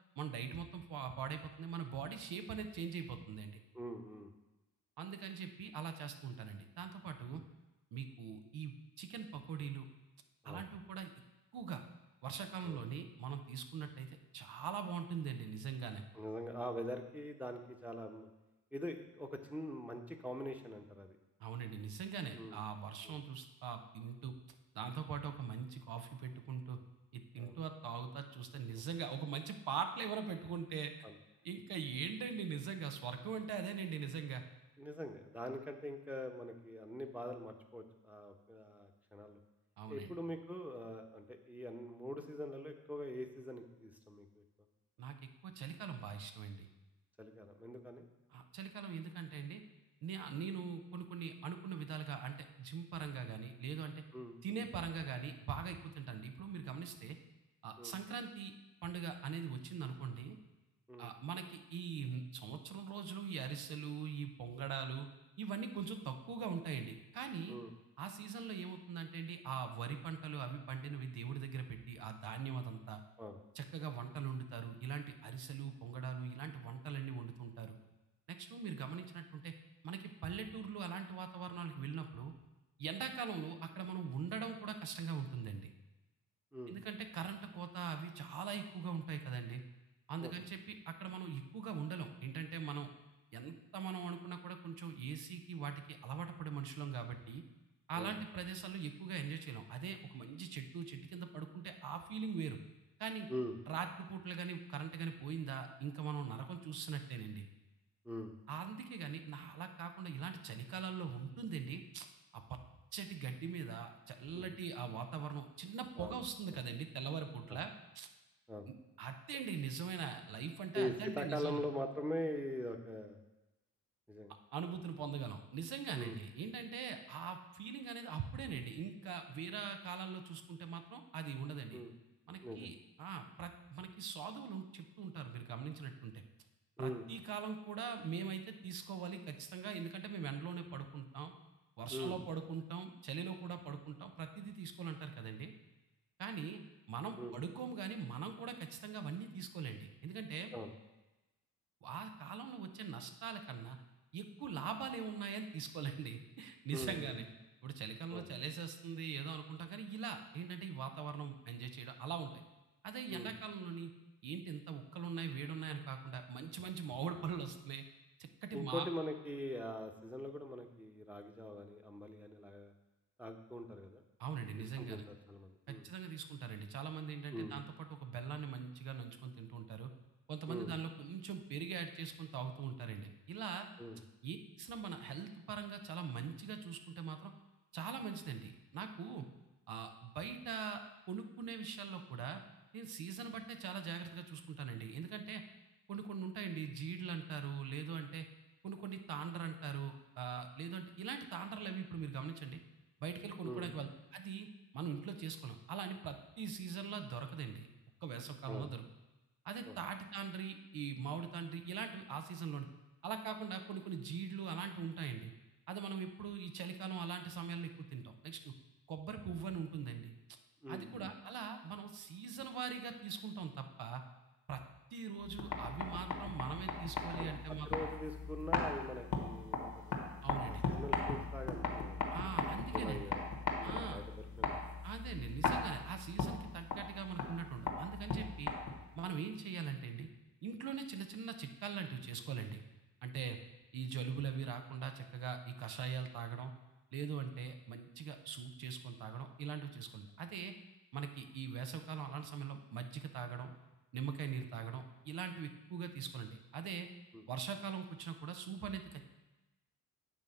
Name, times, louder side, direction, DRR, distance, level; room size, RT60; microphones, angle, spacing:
voice 1, 0.2-3.6 5.0-7.4 7.9-9.9 10.4-11.1 11.5-11.8 12.2-16.0 21.4-24.3 24.7-26.8 27.1-30.9 31.4-34.4 39.8-40.1 45.0-46.7 48.3-49.6 50.0-54.0 54.4-57.2 57.6-58.5 58.8-60.4 61.0-65.1 65.4-67.6 68.0-73.0 73.6-77.8 78.3-79.5 79.8-82.3 82.8-85.7 86.7-89.6 90.1-92.9 93.3-97.4 97.9-102.6 103.0-103.3 103.7-107.5 108.5-112.6 112.9-118.1 118.7-121.6 124.5-131.8 132.3-136.2 136.8-141.3 141.8-145.5 146.2-146.6 146.9-150.5 151.8-153.8 154.1-157.3 157.6-162.4 162.8-163.9 164.2-167.8 168.2-168.9 174.2-175.0 175.7-179.9 180.3-183.7 184.2-187.3 187.7-189.3 189.7-190.8 191.1-192.4 192.7-195.4 195.9-198.3 198.6-202.6 203.0-204.5 204.7-207.7 208.0-208.8 209.4-212.7 213.0-215.3 215.7-218.5 218.9-220.1 220.7-224.0 224.5-224.6 224.9-227.7 230.2-230.6 232.1-233.1 233.6-234.0 234.8-238.5 239.0-240.1 240.4-242.6 243.0-243.4 243.7-246.5 246.9-250.5 250.9-253.5 253.9-256.9 257.3-259.0, right 7 dB, 90° right, 8 dB, 0.7 m, -42 dB
voice 2, 3.7-4.3 7.3-7.4 10.4-10.6 12.6-12.8 16.1-18.3 18.7-21.2 22.3-22.6 23.0-23.2 27.4-27.6 31.0-31.1 34.8-39.4 39.9-44.4 47.2-48.0 54.1-54.6 57.8-57.9 60.9-61.1 67.5-67.7 73.2-73.4 86.5-86.8 90.2-90.3 97.9-98.1 103.3-103.6 108.0-108.3 114.3-114.4 116.0-116.1 117.5-117.6 118.5-118.7 120.7-123.2 124.1-124.3 125.9-126.2 131.7-131.9 132.4-132.7 136.8-137.1 141.9-142.2 147.2-147.4 150.5-150.7 156.7-157.2 158.1-158.2 163.1-163.3 168.5-172.7 173.2-174.0 174.8-175.9 177.3-177.6 180.5-180.7 183.8-184.0 203.4-203.7 208.5-208.7 209.6-209.7 220.6-221.1 227.1-227.3 227.6-230.0 230.4-232.1 232.3-233.2 233.5-234.6 257.1-257.2, equal, 5° right, 4 dB, 0.9 m, -44 dB
sound 1, 225.2-239.0, left 4 dB, 70° left, 1.2 m, -39 dB
8.6 x 3.6 x 5.5 m, 1.0 s
cardioid pair, 55°, 36 cm